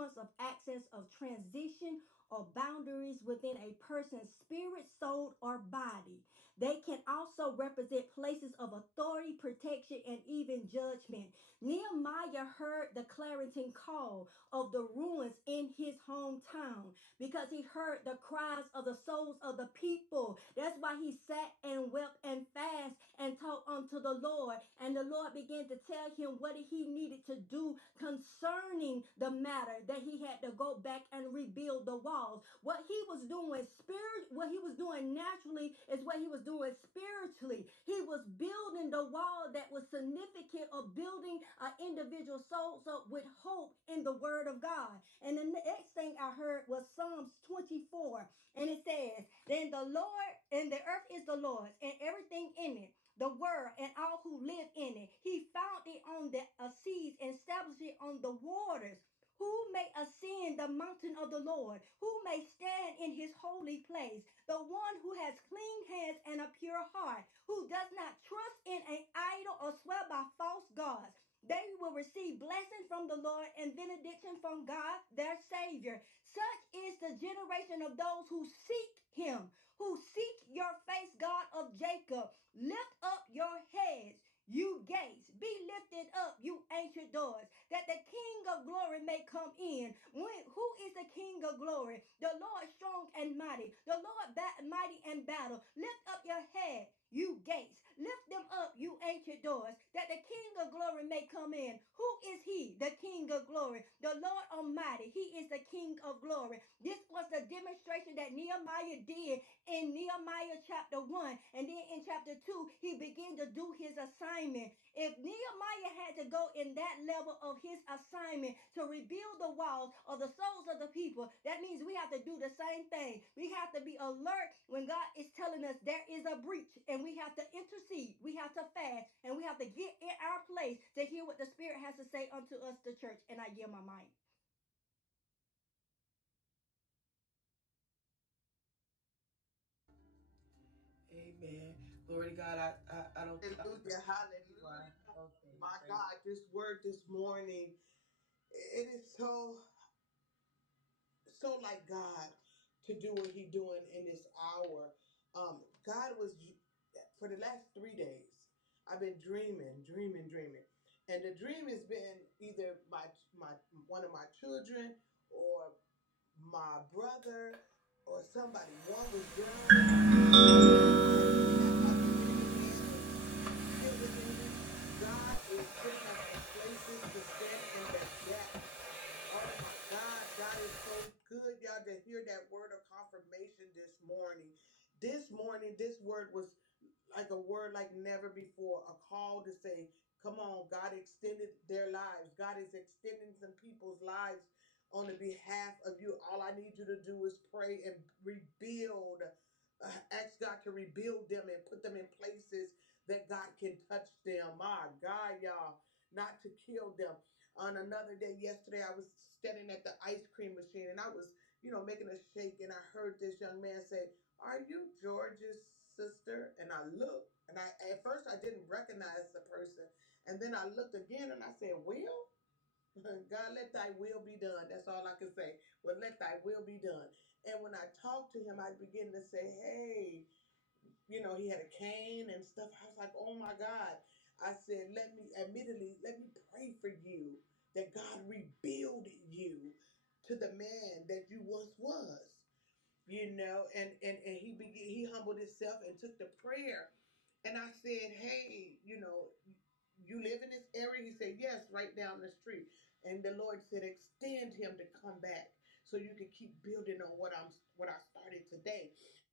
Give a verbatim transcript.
of access of transition or boundaries within a person's spirit, soul, or body. They can also represent places of authority, protection, and even judgment. Nehemiah heard the clarion call of the ruins in his hometown because he heard the cries of the souls of the people. That's why he sat and wept and fasted and talked unto the Lord. And the Lord began to tell him what he needed to do concerning the matter that he had to go back and rebuild the walls. What he was doing spirit, what he was doing naturally is what he was doing spiritually. He was building the wall that was significant of building an individual souls up with hope in the word of God. And the next thing I heard was Psalms twenty-four. And it says, then the Lord, and the earth is the Lord's and everything in it, the world and all who live in it. He founded it on the uh, seas and established it on the waters. Who may ascend the mountain of the Lord? Who may stand in his holy place? The one who has clean hands and a pure heart, who does not trust in an idol or swear by false gods. They will receive blessing from the Lord and benediction from God, their Savior. Such is the generation of those who seek him, who seek your face, God of Jacob. Lift up your heads, you gates, be lifted up, you ancient doors, that the King of glory may come in. When, who is the King of glory? The Lord strong and mighty, the Lord ba- mighty in battle. Lift up your head, you gates, lift them up, you ancient doors, that the King of glory may come in. Who is he? The King of glory, the Lord Almighty. He is the King of glory. This was the demonstration that Nehemiah did in Nehemiah chapter one. And then in chapter two, he began to do his assignment. If Nehemiah had to go in that level of his assignment to rebuild the walls of the souls of the people, that means we have to do the same thing. We have to be alert when God is telling us there is a breach, and we have to intercede. We have to fast, and we have to get in our place to hear what the Spirit has to say unto us, the church. And I yield my mic. Amen. Glory to God. I I, I don't. Hallelujah. Hallelujah. Okay, my praise. God, this word this morning, it is so, so like God to do what He's doing in this hour. Um, God was, for the last three days, I've been dreaming, dreaming, dreaming. And the dream has been either my my one of my children or my brother or somebody. One was drowning. God is putting us in places to stand in the gap. Oh my God, God is so good, y'all, to hear that word of confirmation this morning. This morning, this word was like a word like never before, a call to say, come on, God extended their lives. God is extending some people's lives on the behalf of you. All I need you to do is pray and rebuild. Uh, ask God to rebuild them and put them in places that God can touch them. My God, y'all, not to kill them. On another day yesterday, I was standing at the ice cream machine and I was, you know, making a shake, and I heard this young man say, "Are you George's sister?" And I looked, and I at first I didn't recognize the person, and then I looked again and I said, "Will?" God, let thy will be done. That's all I can say. Well, let thy will be done. And when I talked to him, I began to say, hey, you know, he had a cane and stuff. I was like, oh my God. I said, let me, admittedly, let me pray for you that God rebuild you to the man that you once was, you know, and, and, and he began, he humbled himself and took the prayer. And I said, hey, you know, you live in this area? He said, yes, right down the street. And the Lord said, extend him to come back so you can keep building on what I'm what I started today.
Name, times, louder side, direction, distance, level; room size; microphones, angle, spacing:
voice 1, 0.0-2.0 2.3-52.9 53.2-59.0 59.4-64.2 64.5-67.2 67.5-71.1 71.4-78.9 79.1-82.3 82.5-84.1 84.5-96.9 97.1-134.1, left 2 dB, 10° left, 0.4 m, -44 dB
voice 2, 141.1-143.7 144.6-146.0, right 2 dB, 55° right, 0.8 m, -47 dB
voice 3, 143.4-145.1 145.6-147.7 148.5-149.9 151.3-152.3 152.8-154.9 155.3-156.5 156.9-158.3 158.9-160.6 161.1-164.9 165.3-165.8 166.4-167.6 168.1-173.1 173.7-174.6 175.0-178.6 179.3-184.5 185.0-186.5 187.1-189.9 190.2-194.4 194.9-199.3 199.8-202.7 203.1-205.7 206.1-207.2 207.5-211.3 211.6-214.1 214.4-215.6 216.0-219.9 220.2-222.3 222.9-225.6 225.8-227.1 227.4-230.2 231.1-234.0 234.4-237.4 237.7-239.7 240.2-242.3 243.1-246.8 247.4-249.6 250.0-254.0 254.2-259.2, left 3 dB, 75° left, 0.9 m, -45 dB
Domestic sounds home sounds, 167.2-167.6 168.3-181.0, right 1 dB, 10° right, 0.8 m, -47 dB
sound 1, 169.7-175.3, right 3 dB, 85° right, 0.4 m, -27 dB
3.4 x 2.6 x 2.5 m
head